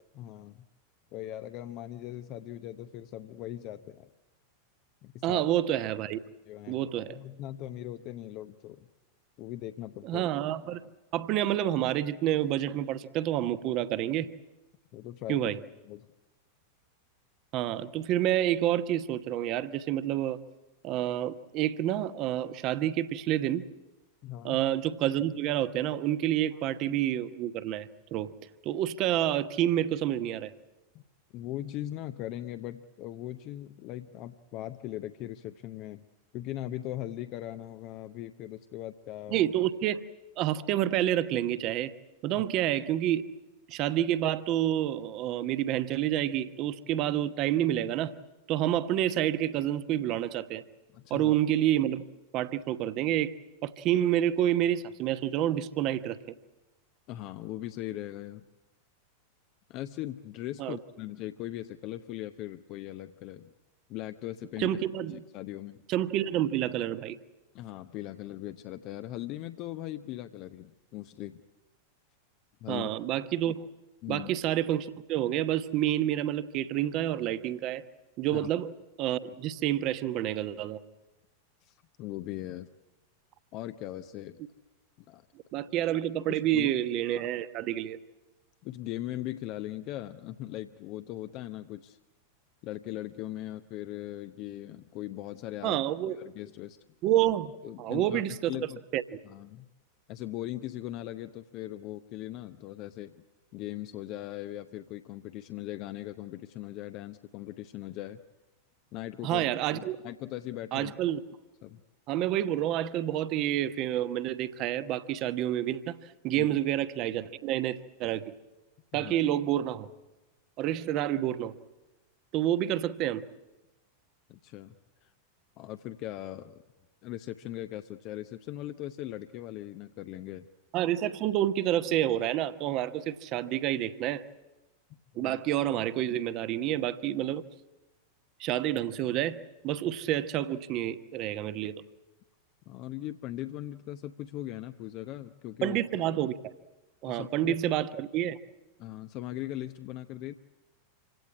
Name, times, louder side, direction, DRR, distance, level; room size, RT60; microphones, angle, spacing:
voice 1, 0.1-0.6 1.1-4.1 5.0-5.4 6.5-8.9 9.4-10.2 14.9-15.5 15.9-16.1 24.2-24.6 26.5-26.6 30.9-31.0 31.3-36.0 36.3-39.4 42.3-42.4 50.9-51.3 57.1-58.5 59.7-63.5 63.9-64.8 65.3-65.8 67.5-71.4 72.6-72.9 74.0-74.3 78.3-78.5 81.6-82.7 83.5-84.4 85.1-85.3 86.3-86.7 87.1-87.3 88.6-92.0 92.6-95.8 96.2-96.8 97.6-98.2 98.5-98.8 99.2-99.7 100.1-103.2 103.5-108.2 108.9-110.9 111.6-111.8 116.4-116.5 118.9-119.1 124.3-124.7 125.0-125.1 125.6-126.6 127.0-130.5 135.2-135.4 142.7-145.8 147.1-147.6 148.8-150.3, left 14 dB, 40° left, 10 dB, 0.8 m, -39 dB
voice 2, 5.2-6.2 6.7-7.2 10.0-10.8 11.1-14.3 15.3-15.6 17.5-20.4 20.8-23.6 24.4-28.3 28.6-30.5 39.3-40.0 40.4-41.9 42.2-43.2 43.7-48.1 48.5-50.6 51.1-52.0 52.3-53.3 53.6-56.2 60.6-60.8 64.6-65.2 65.9-67.2 72.7-73.6 74.1-77.8 78.2-78.7 79.0-80.8 85.5-88.0 95.6-96.2 97.0-97.5 97.8-98.5 98.9-99.0 109.2-110.0 110.7-111.2 112.1-118.2 118.9-119.9 120.6-121.5 122.3-123.2 130.7-134.2 135.2-137.4 138.4-139.4 139.6-141.8 145.6-146.3 147.0-148.4, right 12 dB, 40° right, 13 dB, 1.1 m, -28 dB
26.5 x 17.0 x 9.7 m, 1.1 s
figure-of-eight pair, 90°, 0 cm